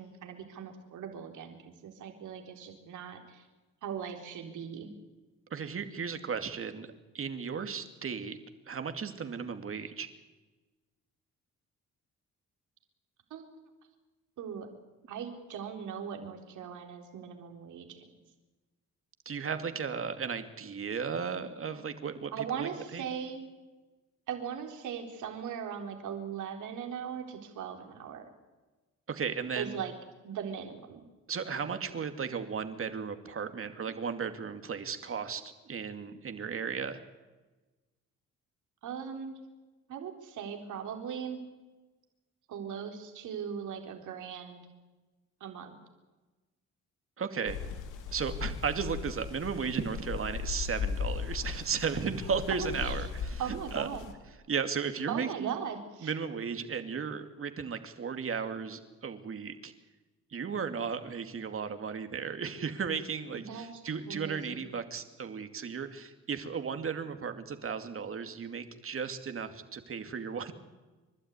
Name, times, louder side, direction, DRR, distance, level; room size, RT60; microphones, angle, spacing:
voice 1, 0.0-3.5 3.8-4.9 13.3-13.7 14.4-14.7 15.1-18.1 22.3-23.4 24.3-28.3 29.6-29.9 30.2-31.0 38.8-39.4 39.9-41.4 42.5-44.6 45.4-45.8 52.6-52.9 53.4-54.1 55.1-56.1 63.3-63.7 64.1-64.7, right 8 dB, 80° right, 4 dB, 4.1 m, -39 dB
voice 2, 5.5-6.9 7.1-8.4 8.7-10.1 19.3-23.0 29.1-29.8 31.3-37.0 47.2-47.6 48.1-53.9 54.5-55.6 56.0-59.7 60.3-70.5, right 6 dB, 45° right, 8 dB, 2.5 m, -35 dB
sound 1, 47.5-54.1, left 6 dB, 85° left, 2.9 m, -37 dB
30.0 x 12.5 x 9.6 m, 1.2 s
cardioid pair, 90°, 30 cm